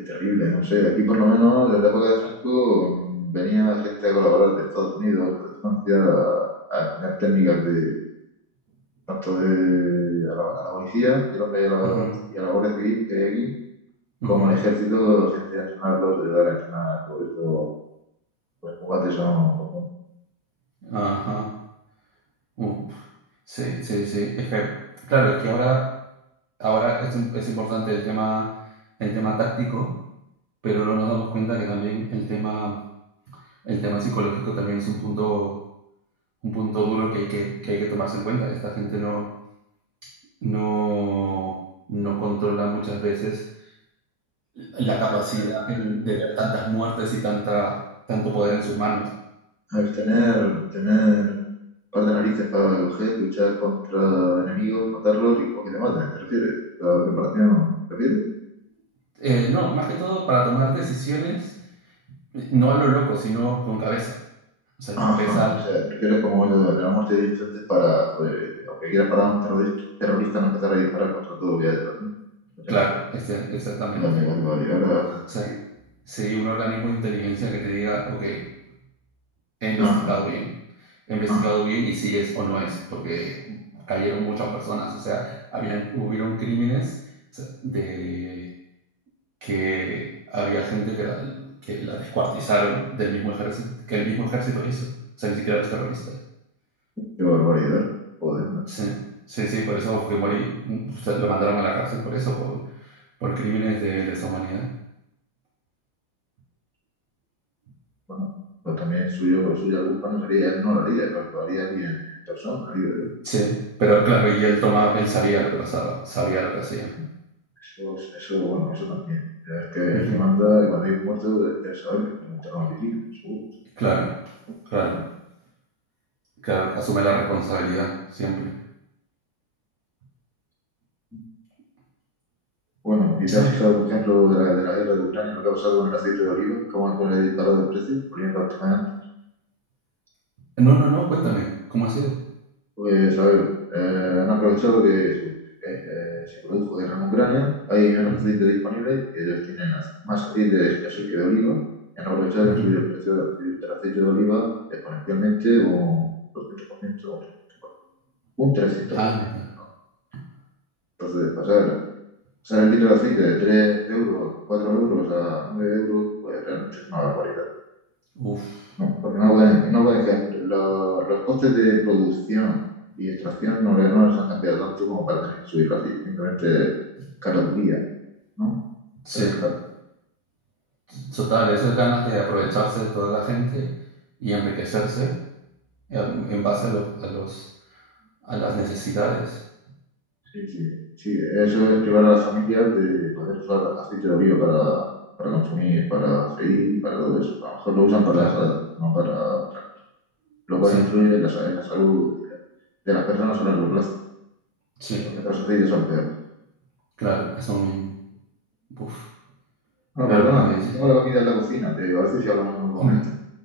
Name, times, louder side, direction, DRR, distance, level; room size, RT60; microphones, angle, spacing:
voice 1, 0.0-8.0 9.1-12.0 12.3-13.5 14.3-17.7 18.6-19.8 45.1-45.2 45.7-46.1 49.7-51.4 51.9-58.2 65.0-69.7 70.0-72.1 72.7-72.8 74.0-75.5 79.8-80.1 81.3-81.5 97.2-97.9 98.2-98.6 108.1-108.2 108.6-113.1 117.6-119.2 119.4-123.4 131.1-131.2 132.8-138.8 142.8-145.3 145.6-151.6 152.0-156.1 156.3-157.2 158.4-159.0 161.0-161.8 162.4-167.4 168.8-172.6 173.0-176.7 177.2-177.8 178.4-178.6 179.1-179.3 190.3-190.8 191.0-194.8 195.2-199.4 200.5-202.1 202.8-203.9 205.1-206.0 209.9-210.4 210.7-213.0, left 1 dB, ahead, -8 dB, 1.8 m, -21 dB
voice 2, 11.8-12.2 14.2-14.6 20.8-21.6 22.6-23.1 23.5-25.9 26.6-28.6 29.0-30.0 30.6-32.9 33.6-35.6 36.4-39.3 40.4-41.6 41.9-43.4 44.6-47.8 48.1-49.1 59.2-61.5 62.3-64.2 64.8-65.6 72.7-74.2 75.3-75.6 76.1-78.5 79.6-80.5 80.8-87.0 87.3-88.5 89.4-94.9 95.2-96.2 98.7-104.7 113.2-117.0 119.9-120.2 123.8-124.2 124.5-125.1 126.4-128.6 133.3-133.7 140.6-142.3 148.1-148.4 152.4-152.8 158.9-159.5 160.1-160.3 168.2-168.7 178.4-178.5 179.0-179.4 180.9-183.8 184.2-185.2 185.9-187.5 187.7-187.8 188.2-189.4 198.2-198.4 200.6-200.9 204.8-205.2 207.0-208.0 208.7-209.1 210.1-210.7 212.6-213.1, right 3 dB, 55° right, -2 dB, 1.1 m, -24 dB
7.1 x 3.7 x 3.9 m, 0.82 s
omnidirectional pair, 2.0 m